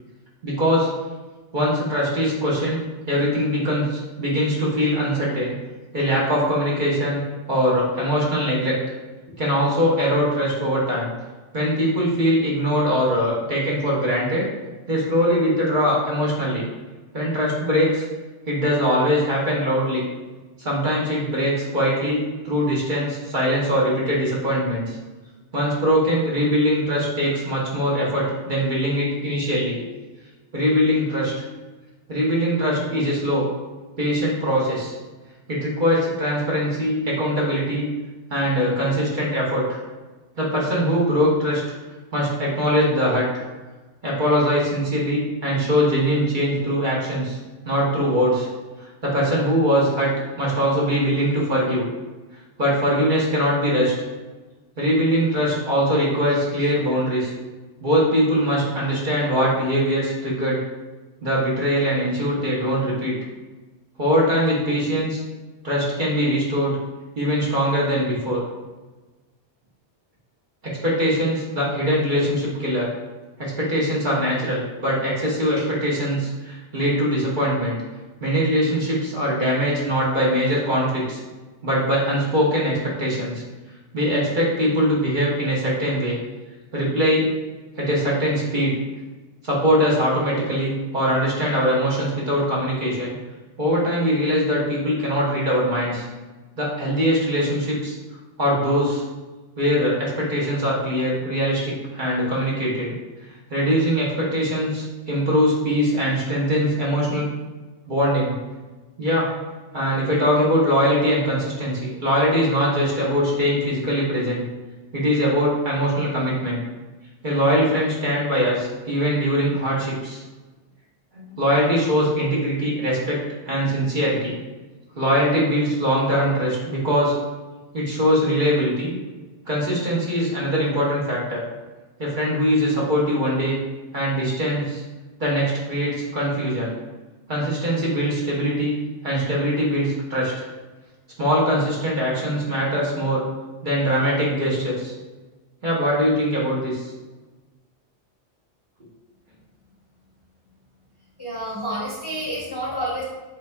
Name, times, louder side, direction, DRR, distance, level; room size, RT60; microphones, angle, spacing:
voice 1, 0.4-0.9 1.5-2.8 3.1-5.5 5.9-7.2 7.5-8.8 9.4-11.1 11.5-14.5 14.9-16.7 17.1-18.1 18.5-20.0 20.6-24.9 25.5-29.8 30.5-31.3 32.1-33.5 34.0-34.9 35.5-37.9 38.3-39.8 40.4-41.6 42.1-43.4 44.0-47.4 47.6-48.5 48.8-50.1 50.4-51.9 52.6-53.9 54.8-57.3 57.8-60.6 61.2-63.1 64.0-65.2 65.6-66.8 67.1-68.4 70.8-72.9 73.4-77.8 78.2-81.2 81.6-82.7 83.0-83.4 83.9-86.2 86.7-87.3 87.8-88.8 89.4-93.2 93.6-96.1 96.6-98.0 98.4-99.0 99.6-102.9 103.5-107.3 107.9-108.3 109.0-109.2 109.7-114.4 114.9-116.6 117.2-120.2 121.1-123.2 123.5-124.4 124.9-127.2 127.7-128.9 129.5-131.4 132.0-133.6 133.9-134.8 135.2-136.7 137.3-138.8 139.0-140.5 141.2-143.2 143.6-144.9 145.6-146.9, equal, 45° right, -6 dB, 1.2 m, -22 dB
voice 2, 151.2-153.0, right 1 dB, 25° left, -7 dB, 0.9 m, -29 dB
7.2 x 2.7 x 2.2 m, 1.2 s
omnidirectional pair, 1.2 m